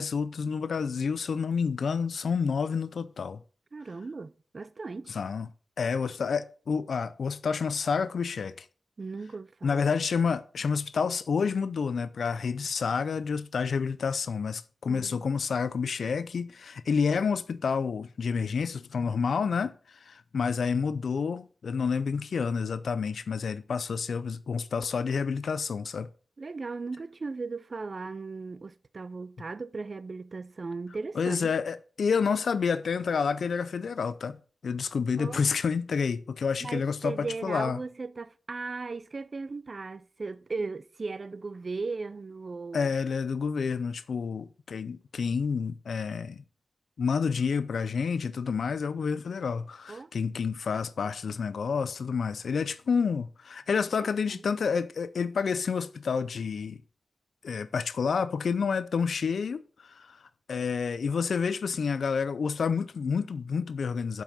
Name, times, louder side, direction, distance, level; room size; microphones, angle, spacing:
voice 1, 0.0-3.4 5.1-5.5 5.8-8.7 9.6-26.1 31.2-34.4 34.6-37.8 42.7-46.4 47.0-56.8 57.4-60.2 60.5-64.2, left 5 dB, 85° left, 0.4 m, -29 dB
voice 2, 3.7-5.2 9.0-9.9 14.9-15.3 26.4-31.5 35.2-35.4 36.6-42.9 49.9-50.1 53.7-54.4, right 4 dB, 55° right, 0.5 m, -37 dB
7.4 x 5.4 x 5.5 m
cardioid pair, 60°, 0 cm